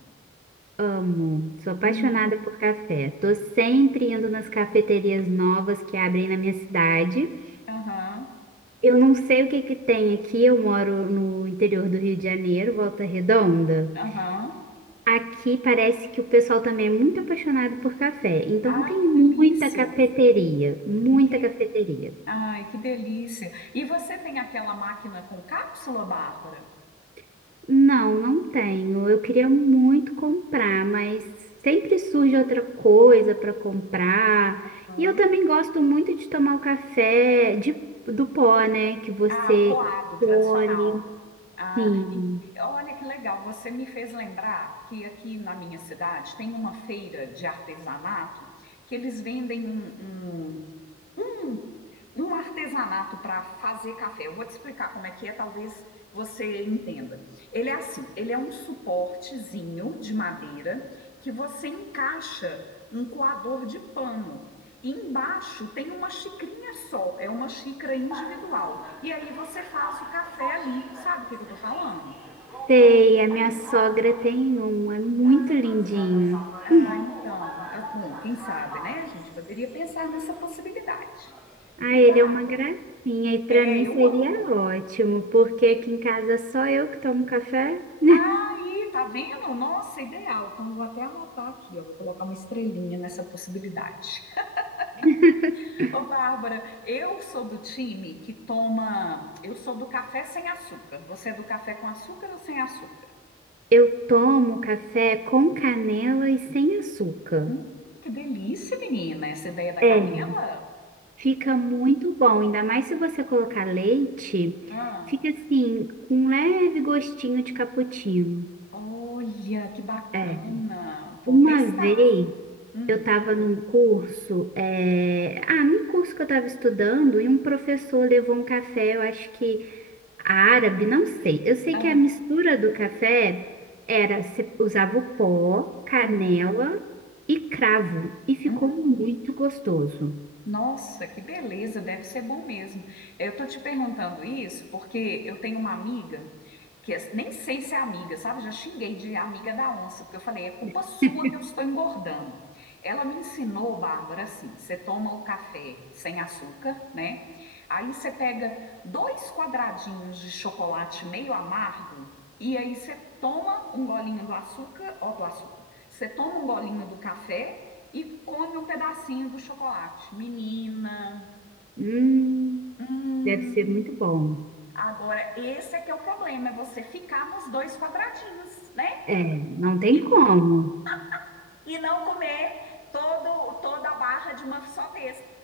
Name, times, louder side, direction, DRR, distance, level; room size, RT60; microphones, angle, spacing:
voice 1, 0.8-7.3 8.8-13.9 15.1-22.1 27.7-31.3 31.6-34.6 35.0-37.8 38.1-39.8 40.2-41.0 41.8-42.4 72.7-76.9 81.8-82.8 83.1-88.2 95.0-95.5 95.8-95.9 103.7-107.5 109.8-110.3 111.2-114.6 115.2-118.5 120.1-120.5 121.3-122.3 122.9-129.7 130.2-133.4 133.9-136.8 137.3-140.2 151.0-151.3 171.8-172.7 173.3-174.5 179.1-180.7, right 2 dB, 45° right, 14 dB, 1.0 m, -21 dB
voice 2, 1.8-2.2 7.7-8.3 13.9-14.5 18.7-19.9 21.1-21.4 22.3-26.7 34.9-35.2 39.3-41.0 41.6-42.2 42.5-48.3 48.6-50.6 51.2-51.6 52.1-55.8 56.1-60.8 61.2-62.6 62.9-64.4 64.8-72.1 76.6-81.3 81.9-82.4 83.5-84.5 88.1-94.9 95.8-102.9 107.5-107.6 108.0-110.6 111.5-111.8 114.7-115.1 118.7-122.0 122.7-123.1 131.7-132.1 136.0-136.4 138.5-138.7 140.5-162.1 162.4-163.0 163.2-165.4 165.9-167.5 167.9-171.3 172.8-173.9 174.7-178.5 178.7-179.0 179.9-180.0 180.9-181.2 181.7-185.2, left 2 dB, 55° left, 7 dB, 2.3 m, -31 dB
London Underground Announcement in Bank Station, 67.8-82.7, right 1 dB, ahead, 3.6 m, -40 dB
29.0 x 21.0 x 7.2 m, 1.3 s
head